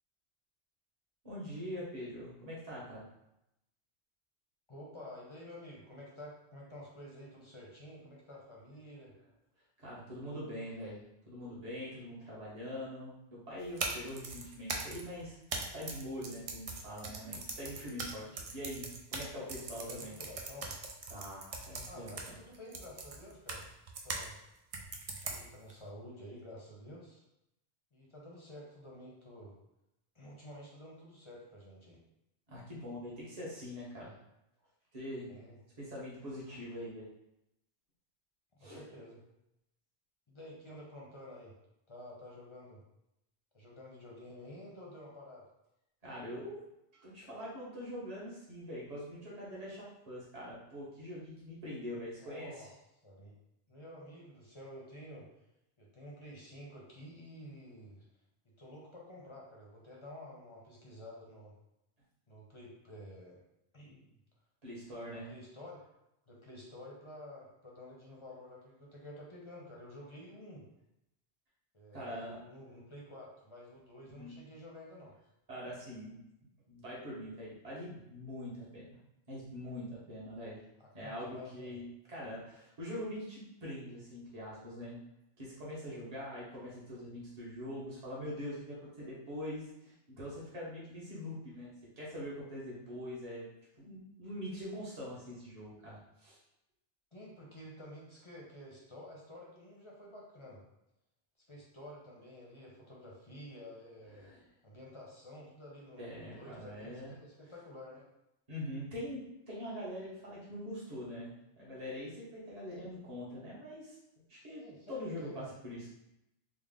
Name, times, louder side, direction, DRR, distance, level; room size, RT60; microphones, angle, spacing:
voice 1, 1.2-3.0 9.8-15.4 15.7-20.1 21.1-22.1 25.3-25.5 32.5-34.2 34.9-35.3 35.8-37.1 38.6-38.8 46.0-46.6 46.9-52.7 64.6-65.3 71.9-72.4 74.0-74.3 75.5-76.2 76.7-79.0 79.3-80.6 80.9-85.0 85.4-96.4 104.2-104.4 106.0-107.1 108.5-114.0 114.3-114.6 114.9-115.9, equal, 35° right, -6 dB, 1.2 m, -43 dB
voice 2, 4.7-9.1 19.4-19.5 19.8-20.7 21.8-23.7 24.0-24.4 25.2-27.2 27.9-29.5 30.1-32.0 35.2-35.6 38.6-39.2 40.3-41.5 41.9-42.8 43.5-45.4 52.2-52.7 53.0-53.3 53.7-55.3 55.8-58.0 58.4-61.5 62.3-63.4 63.7-64.1 65.1-65.8 66.3-70.6 71.7-75.1 80.8-81.8 97.1-100.6 101.5-104.3 104.6-108.1 112.7-112.9 114.6-115.5, left 1 dB, 30° left, -4 dB, 0.7 m, -50 dB
sound 1, 13.6-24.3 24.7-25.7, right 3 dB, 60° right, 0.3 m, -41 dB
3.8 x 2.2 x 3.6 m, 0.86 s
omnidirectional pair, 1.1 m